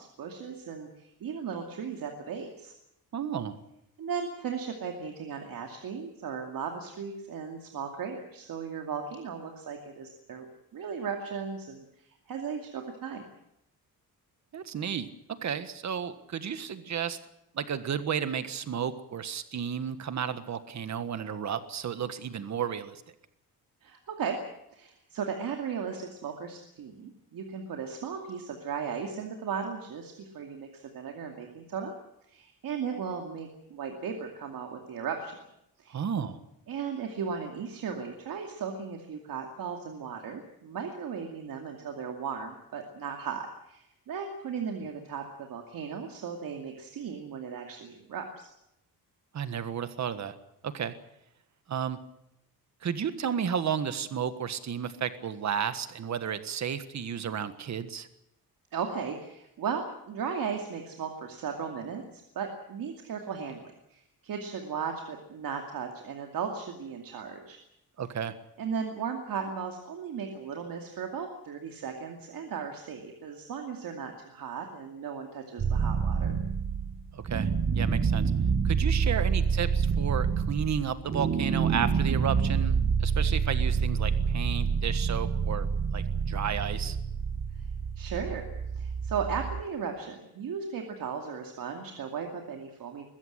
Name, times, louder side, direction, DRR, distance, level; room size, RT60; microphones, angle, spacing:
voice 1, 0.0-2.7 4.0-10.5 10.7-13.3 23.8-24.4 24.7-31.9 32.3-35.4 35.8-36.1 36.7-48.5 58.7-67.6 68.6-76.4 79.1-79.2 87.5-87.7 88.0-88.5 88.7-93.1, right 6 dB, 65° right, 3 dB, 2.5 m, -36 dB
voice 2, 3.1-3.6 14.5-15.1 15.4-17.2 17.5-23.0 35.9-36.4 49.3-50.3 50.6-50.9 51.7-52.0 52.8-58.1 68.0-68.3 77.1-77.5 77.7-78.3 78.6-85.7 85.9-87.0, right 8 dB, 45° right, 11 dB, 1.6 m, -32 dB
sound 1, 75.6-89.6, right 6 dB, 30° right, 1.5 m, -28 dB
21.5 x 15.5 x 9.7 m, 0.82 s
wide cardioid pair, 160°, 37 cm